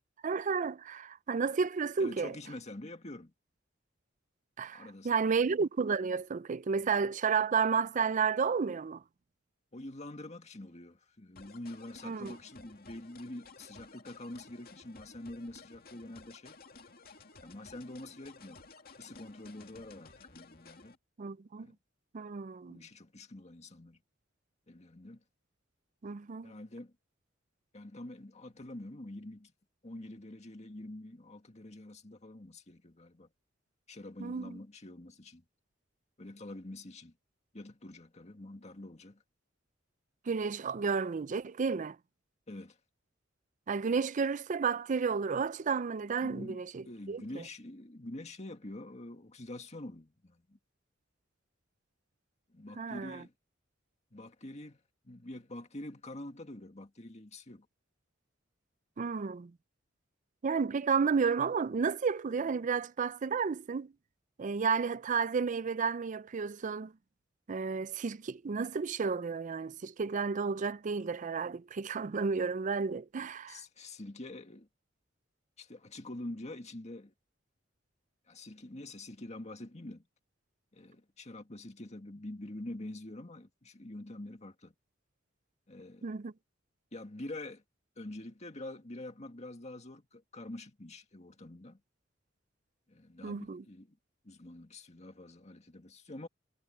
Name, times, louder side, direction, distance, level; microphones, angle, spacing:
voice 1, 0.2-2.3 4.6-9.0 12.0-12.3 21.2-21.7 22.1-22.8 26.0-26.5 34.2-34.6 40.3-42.0 43.7-47.2 52.8-53.2 59.0-59.5 60.4-63.9 64.4-66.9 67.5-73.6 86.0-86.3 93.2-93.6, right 5 dB, 40° right, 0.4 m, -32 dB
voice 2, 2.0-3.3 4.7-5.4 9.7-16.6 17.4-18.6 19.0-21.0 21.6-21.7 22.3-22.4 22.7-24.0 24.7-25.2 26.4-26.9 27.7-29.5 29.8-33.3 33.9-35.4 36.2-37.2 37.5-39.2 42.5-42.8 46.2-50.6 52.5-53.3 54.1-57.7 73.1-74.7 75.6-77.1 78.3-80.0 80.7-84.7 85.7-86.1 86.9-87.6 88.0-91.8 92.9-94.0 94.2-96.3, left 1 dB, 35° left, 2.0 m, -46 dB
sound 1, 11.4-21.0, left 3 dB, 50° left, 2.3 m, -55 dB
head